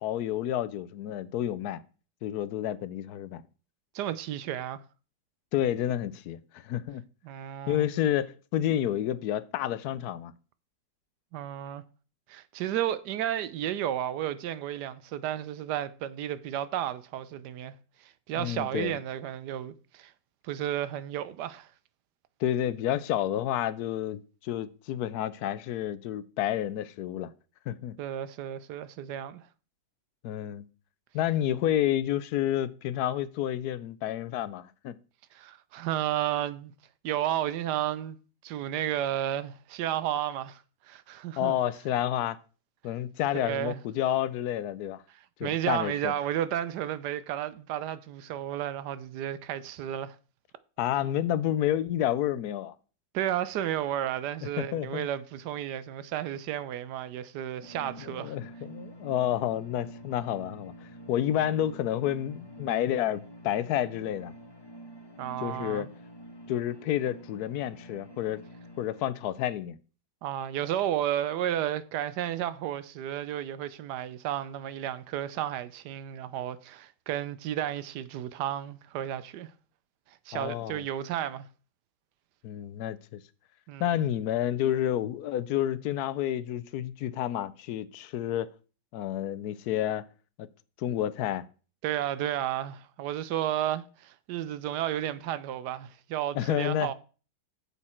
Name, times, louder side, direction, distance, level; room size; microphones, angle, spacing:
voice 1, 0.0-1.8 2.2-3.4 5.5-7.0 7.7-10.3 18.4-19.0 22.4-27.3 27.7-28.0 30.2-30.7 31.1-35.0 41.4-42.4 42.8-45.0 45.4-46.1 50.8-52.7 54.6-55.1 58.0-64.3 65.4-65.9 66.5-68.4 68.8-69.8 80.3-80.8 82.4-83.2 83.8-88.5 88.9-90.1 90.4-90.5 90.8-91.5 96.3-96.9, left 11 dB, 70° left, 1.0 m, -30 dB
voice 2, 3.9-4.8 7.2-7.9 11.3-11.8 12.3-17.7 18.0-20.1 20.4-21.7 28.0-29.4 35.3-36.7 37.0-38.2 38.4-41.6 43.3-43.8 45.4-50.2 53.1-58.4 65.2-65.9 70.2-79.5 80.3-81.5 83.7-83.9 91.8-96.9, right 11 dB, 75° right, 1.2 m, -32 dB
sound 1, 57.6-69.1, right 1 dB, 20° left, 0.7 m, -47 dB
8.1 x 7.2 x 4.3 m
omnidirectional pair, 1.9 m